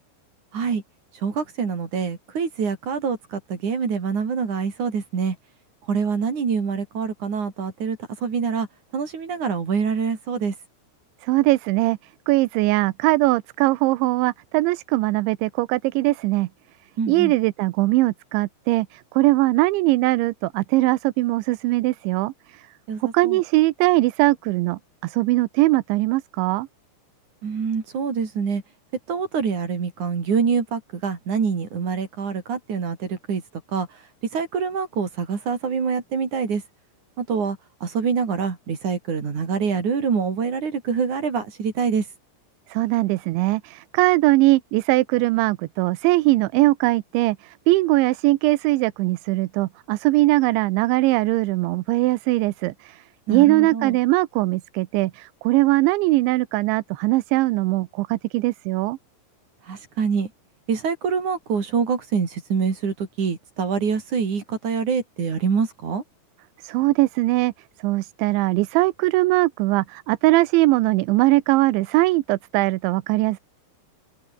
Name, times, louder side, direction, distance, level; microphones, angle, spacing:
voice 1, 1.2-5.4 5.9-8.7 8.9-10.5 17.0-17.3 22.9-23.4 27.4-28.6 29.1-33.4 33.7-33.9 34.3-36.6 37.2-42.0 53.3-54.0 59.7-60.3 60.7-66.0, right 6 dB, 45° right, 4.7 m, -25 dB
voice 2, 11.2-16.5 17.1-22.7 23.0-26.7 42.7-59.0 66.6-67.5 67.8-73.4, right 19 dB, 90° right, 3.2 m, -21 dB
omnidirectional pair, 5.1 m